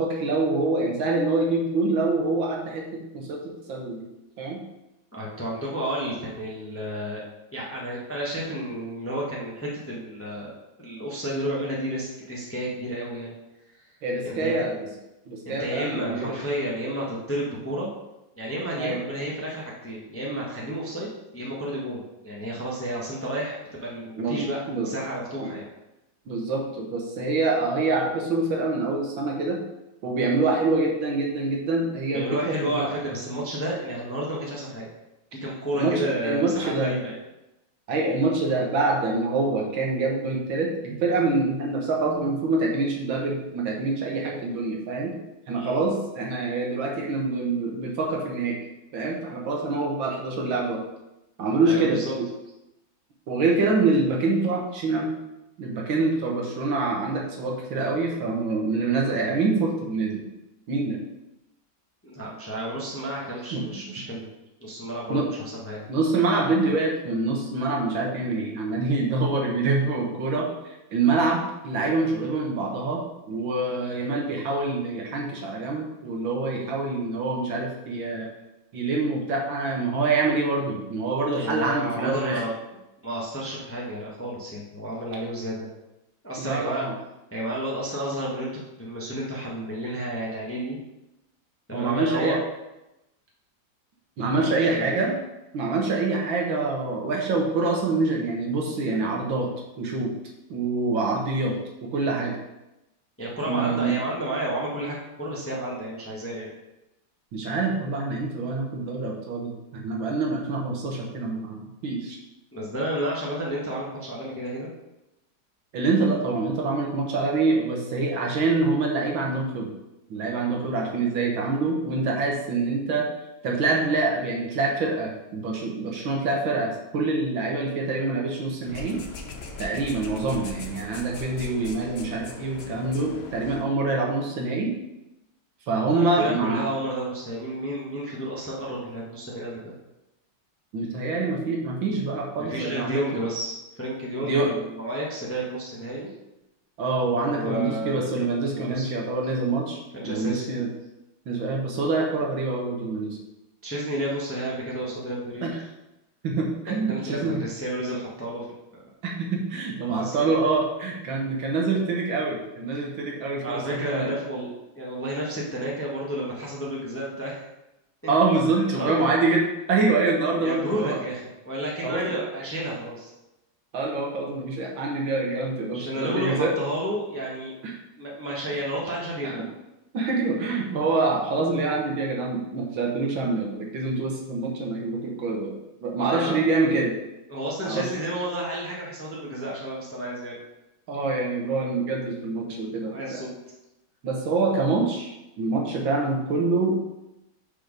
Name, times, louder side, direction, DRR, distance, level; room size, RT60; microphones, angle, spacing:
voice 1, 0.0-3.4 3.7-4.0 4.4-4.6 14.0-14.8 15.3-16.4 18.7-19.0 24.2-24.4 24.7-24.9 25.4-25.5 26.3-29.6 30.0-32.9 35.7-36.9 37.9-45.1 45.5-48.6 48.9-50.8 51.4-52.3 53.3-55.1 55.6-60.2 60.7-61.0 63.5-63.6 65.1-65.2 65.9-78.3 78.7-82.4 86.4-86.9 91.7-92.4 94.2-95.2 95.5-99.5 99.8-100.1 100.5-101.6 101.8-102.4 103.5-103.9 107.3-112.2 115.7-119.7 120.1-123.1 123.4-129.0 129.6-134.7 135.7-136.7 140.7-143.0 144.2-144.5 146.8-150.7 151.3-153.2 155.4-155.5 156.2-157.4 159.0-164.1 168.1-171.0 171.8-172.0 173.7-176.5 177.6-177.7 179.2-179.3 179.9-185.6 185.8-186.9 187.7-187.9 190.9-193.2 194.0-196.8, right 3 dB, 75° right, 0 dB, 1.8 m, -25 dB
voice 2, 5.1-7.2 7.5-10.5 10.8-13.4 14.2-14.6 15.4-17.9 18.4-25.7 32.1-34.9 35.3-37.2 45.5-45.7 51.6-52.1 62.0-64.3 64.6-65.9 81.4-82.6 83.0-85.7 86.2-86.8 87.3-90.8 91.7-92.4 94.3-94.9 103.2-106.5 112.5-114.7 135.9-139.8 142.4-146.1 147.2-148.1 148.5-148.9 149.9-150.4 153.6-155.5 156.7-158.5 158.7-158.8 159.9-160.3 163.4-164.5 164.8-167.4 168.4-169.1 170.4-173.1 175.7-177.6 178.0-179.4 185.9-186.3 187.3-190.4 192.8-193.4, right 1 dB, 10° left, -4 dB, 0.8 m, -31 dB
sound 1, 128.7-133.6, left 3 dB, 90° left, 0.5 m, -39 dB
5.2 x 4.4 x 5.1 m, 0.93 s
omnidirectional pair, 2.2 m